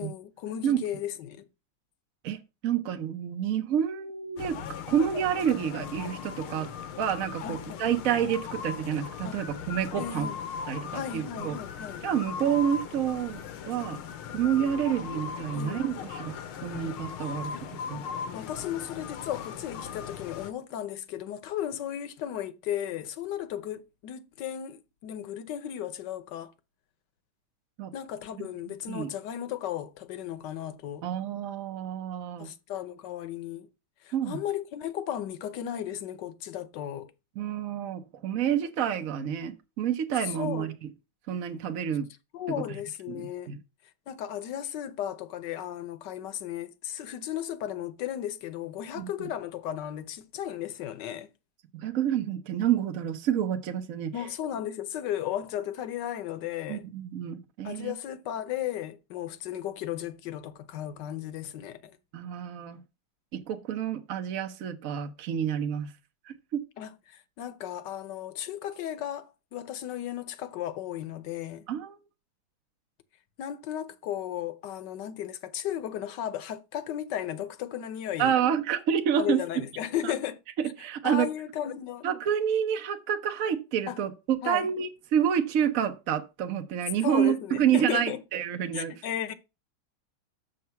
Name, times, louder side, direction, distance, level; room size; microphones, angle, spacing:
voice 1, 0.0-1.5 7.4-7.8 9.2-9.4 10.0-10.4 10.9-12.1 15.5-15.8 17.2-17.7 18.3-26.5 27.9-31.0 32.4-33.7 34.0-37.1 40.2-40.7 42.3-43.5 44.1-51.3 54.1-56.8 57.6-61.9 66.8-71.6 73.4-78.4 79.2-80.4 81.0-82.1 83.9-84.0 84.4-84.7 87.0-88.2 88.7-89.3, left 11 dB, 65° left, 1.3 m, -35 dB
voice 2, 2.2-4.6 4.9-6.7 7.0-10.3 10.7-11.6 12.0-14.0 14.3-17.6 17.9-18.1 27.8-27.9 28.9-29.1 31.0-32.5 34.1-34.4 37.4-40.7 41.3-42.1 42.5-42.6 43.1-43.6 49.0-49.3 51.7-54.1 56.7-57.9 62.1-62.8 63.3-65.9 66.3-66.6 71.7-72.0 78.2-79.4 80.0-80.1 80.6-81.3 82.0-89.0, right 9 dB, 60° right, 0.9 m, -28 dB
sound 1, 4.4-20.5, left 7 dB, 85° left, 1.8 m, -39 dB
7.0 x 6.7 x 5.7 m
omnidirectional pair, 2.3 m